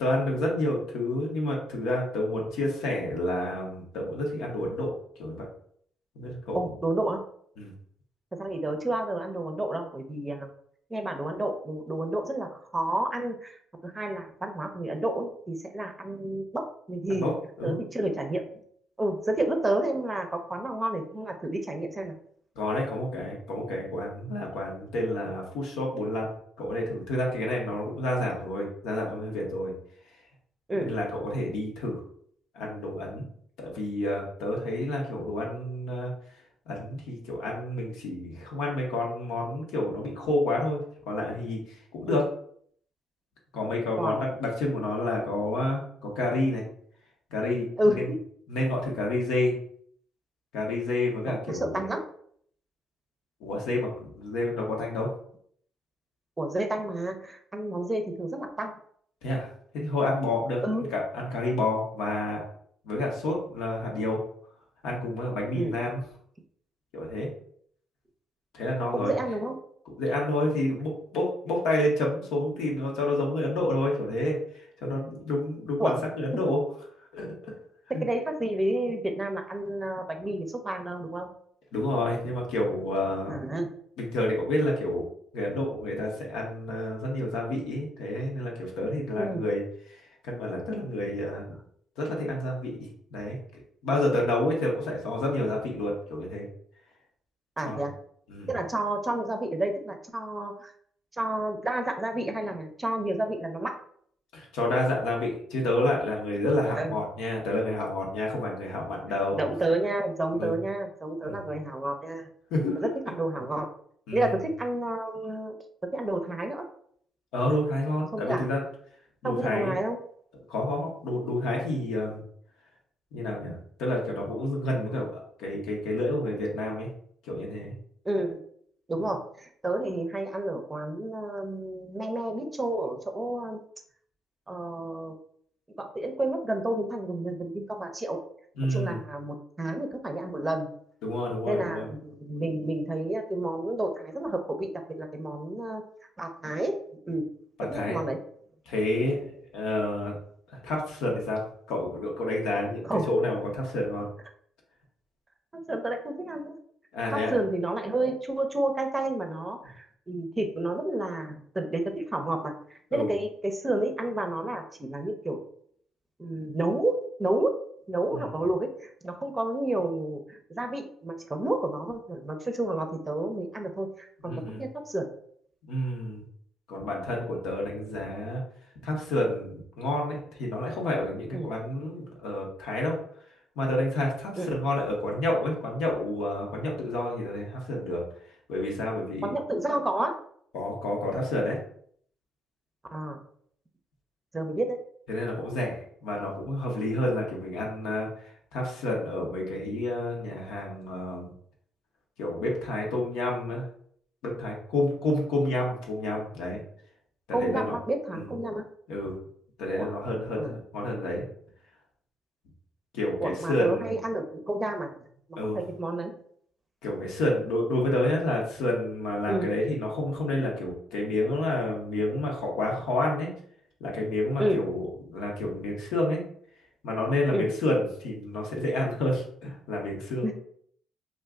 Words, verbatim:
Tớ ăn được rất nhiều thứ nhưng mà thực ra tớ muốn chia sẻ là tớ cũng rất thích ăn đồ Ấn Độ kiểu như vậy. Không biết Ồ, cậu. đồ Ấn Độ á? Ừ. Thật ra thì tớ chưa bao giờ ăn đồ Ấn Độ đâu, bởi vì à, nghe bản đồ Ấn Độ, đồ, đồ Ấn Độ rất là khó ăn. Và thứ hai là văn hóa của người Ấn Độ ấy, thì sẽ là ăn bốc. Thì Ăn thì bốc tớ thì ừ. chưa được trải nghiệm. Ừ, giới thiệu giúp tớ thêm là có quán nào ngon để không là thử đi trải nghiệm xem nào. Có đấy, có một cái có một cái quán là quán tên là Food Shop bốn lăm, cậu có thể thử. Thực ra thì cái này nó cũng ra rạp rồi, ra rạp trong tiếng Việt rồi, nên Ừ, là cậu có thể đi thử ăn đồ Ấn. Tại vì ờ, tớ thấy là kiểu đồ ăn ờ, Ấn thì kiểu ăn mình chỉ không ăn mấy con món kiểu nó bị khô quá thôi, còn lại thì cũng được. ừ, Có mấy cái món wow. đặc, đặc trưng của nó là có ờ, có cà ri này, cà ri Ừ, nên nên gọi thử cà ri dê, cà ri dê với cả ủa, tớ sợ tanh kiểu lắm. của dê, mà dê đâu có tanh đâu. Ủa, dê tanh mà. Ăn món dê thì thường rất là tanh. Thế à? Thế thì thôi ăn bò cũng được, ăn Ừ, cả ăn cà ri bò và với cả sốt là hạt điều, ăn cùng với cả bánh mì ừ, Nam kiểu thế, thế là no cũng dễ rồi. ăn đúng không? Cũng dễ ăn thôi, thì bốc bốc bốc tay lên chấm xuống thì nó cho nó giống người Ấn Độ thôi kiểu thế, cho nó đúng đúng bản Ủa, sắc người Ấn Độ. thế cái đấy khác gì với Việt Nam là ăn ờ, bánh mì với sốt vang đâu đúng không? Đúng rồi, nhưng mà kiểu ờ, À, bình thường thì cậu biết là kiểu người Ấn Độ người ta sẽ ăn ờ, rất nhiều gia vị ý. Thế nên là kiểu tớ thì là ừ. người, căn bản là tớ là người ờ, rất là thích ăn gia vị đấy. Bao giờ tớ nấu ấy thì tớ cũng sẽ có rất nhiều gia vị luôn kiểu như thế. À thế à? Cho ừ. Tức là cho cho gia vị ở đây tức là cho cho đa dạng gia vị hay là cho nhiều gia vị là nó mặn? Cho đa dạng gia vị, chứ tớ lại là người rất là hảo À, ngọt nha, tớ là người hảo ngọt nha, không phải người hảo mặn đâu. giống tớ nha, giống tớ Ừ. nha, giống tớ là người hảo ngọt nha. Tớ rất thích ăn đồ hảo ngọt. Nên là tớ Ừ. thích ăn um, tớ thích ăn đồ Thái nữa. Ờ, đồ Thái ngon, Không tại biết vì thực là ra không đồ biết ăn đồ Thái Thái không? có có đồ đồ Thái thì ờ, như nào nhỉ, tức là kiểu nó cũng gần với cả cái cái cái lưỡi của người Việt Nam ấy, kiểu như thế. Ừ, đúng rồi. Tớ thì hay ăn ở quán um, Me Me Bistro ở chỗ ờ, Vọng Tiễn, quên mất, gần Tô Hiến Thành, gần gần Vincom Bà Triệu. Nói chung Ừ, là một tháng thì cứ phải đi ăn một lần. đúng rồi, đúng Nên rồi, đúng là rồi. mình mình thấy cái món đồ Thái rất là hợp khẩu vị, đặc biệt là cái món ờ, bạt Thái ấy. Ừ. Tớ Pad thích cái Thái. món đấy. Thế uh, tháp sườn thì sao, cậu cậu cậu đánh giá những cái Không, chỗ nào mà có tháp sườn ngon? tháp sườn tớ lại không thích ăn nữa. À thế Tháp à. sườn thì nó lại hơi chua chua cay cay mà nó, ừ, thịt của nó rất là, tớ- đấy tớ thích hảo ngọt mà. Nên là Ừ. cái cái sườn ấy ăn vào nó là chỉ là như kiểu, ừ, nấu nấu nấu hoặc là Ừ. luộc ấy. Nó không có nhiều gia vị mà chỉ có nước của nó thôi, nó chua chua và ngọt thì tớ mới ăn được thôi. Còn tớ không Ừ. thích tháp sườn. Ừm, Còn bản thân của tớ đánh giá tháp sườn ngon ấy thì nó lại không phải ở những cái Ừ, quán ở Thái đâu, mà tớ đánh giá tháp ừ. sườn ngon lại ở quán nhậu ấy, quán nhậu ờ, quán nhậu tự do thì tớ thấy tháp sườn được. Bởi vì sao? Bởi Quán vì nhậu tự do có á? có có có tháp sườn đấy, À, giờ mới biết đấy. thế nên là cũng rẻ và nó cũng hợp lý hơn là kiểu mình ăn ờ, tháp sườn ở mấy cái ờ, nhà hàng ờ, kiểu bếp Thái tôm nhum nữa, bếp Thái cung cung cung nhum cung nhum đấy. Tớ thấy Công là nhâm á? nó Biết ừ, Thái công nhâm á? ừ tớ thấy là Ủa, nó hơn hơn ừ. ngon hơn đấy, kiểu cái Ủa, mà tớ hay sườn. ăn ở công nhâm mà mà không Ừ, thấy cái món đấy. kiểu cái sườn đối đối với tớ nhất là sườn mà làm cái Ừ, đấy thì nó không không nên là kiểu cái miếng là miếng mà khó quá khó ăn ấy, là cái miếng mà ừ, kiểu là kiểu miếng xương ấy, mà nó nên là miếng ừ. sườn thì nó sẽ dễ ăn hơn là miếng xương.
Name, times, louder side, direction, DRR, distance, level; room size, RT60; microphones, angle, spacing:
voice 1, 0.0-5.5 6.2-6.6 7.6-7.7 17.1-17.3 17.6-17.8 22.6-29.7 30.7-32.0 32.5-33.3 33.6-36.1 36.7-40.8 41.1-42.2 43.5-46.6 47.3-48.1 48.5-49.5 50.5-51.8 53.4-55.1 59.2-60.6 60.9-62.4 62.8-64.2 64.8-66.0 66.9-67.3 68.5-69.1 70.0-76.6 77.1-77.5 77.9-78.0 81.7-83.4 84.0-85.0 85.3-89.6 89.9-91.4 92.0-92.8 93.1-96.5 97.6-97.9 98.3-98.5 104.3-109.4 110.3-110.6 111.2-111.4 112.5-112.8 114.1-114.4 117.3-118.6 119.2-119.8 120.5-122.2 123.1-126.9 127.2-127.7 138.6-139.0 141.0-141.9 147.7-148.0 148.7-150.2 150.6-154.1 156.9-157.3 162.9-163.1 168.1-168.2 174.2-174.6 175.7-176.3 176.7-178.4 178.8-183.0 183.6-188.0 188.5-189.3 190.5-191.6 195.1-201.3 202.2-203.7 204.2-206.6 207.4-207.7 208.1-208.3 208.9-209.1 209.6-211.2 212.9-214.0 215.4-215.6 216.8-223.3 223.8-226.2 226.8-230.3, left 1 dB, 85° left, -1 dB, 0.7 m, -29 dB
voice 2, 6.5-7.2 8.4-10.5 10.9-13.5 13.8-17.3 17.6-18.4 19.0-22.1 30.7-30.9 42.0-42.2 44.0-44.2 47.8-48.2 51.3-52.0 56.4-58.7 60.6-60.9 65.5-65.7 68.9-69.5 75.8-76.0 78.0-81.3 83.3-83.7 89.2-89.5 97.6-97.9 98.5-100.7 101.2-103.7 106.6-107.0 109.4-112.3 112.8-113.7 114.1-115.6 115.9-116.6 118.1-118.4 119.2-120.0 128.0-128.4 128.9-133.6 134.5-135.2 135.8-138.2 138.7-140.7 141.5-144.7 145.0-145.8 146.2-146.7 147.0-147.2 147.6-148.2 152.8-153.1 155.5-156.6 157.1-162.5 162.9-165.4 166.2-167.5 167.9-174.3 174.6-175.1 181.3-181.5 184.4-184.5 189.2-190.1 192.9-193.2 194.3-194.8 207.3-208.7 209.7-209.9 210.4-210.5 213.2-214.9 215.5-216.1 219.3-219.5 224.4-224.6 227.3-227.5 230.2-230.3, right 1 dB, 25° right, 5 dB, 0.6 m, -30 dB
2.4 x 2.3 x 3.5 m, 0.62 s
supercardioid pair, 60°, 0 cm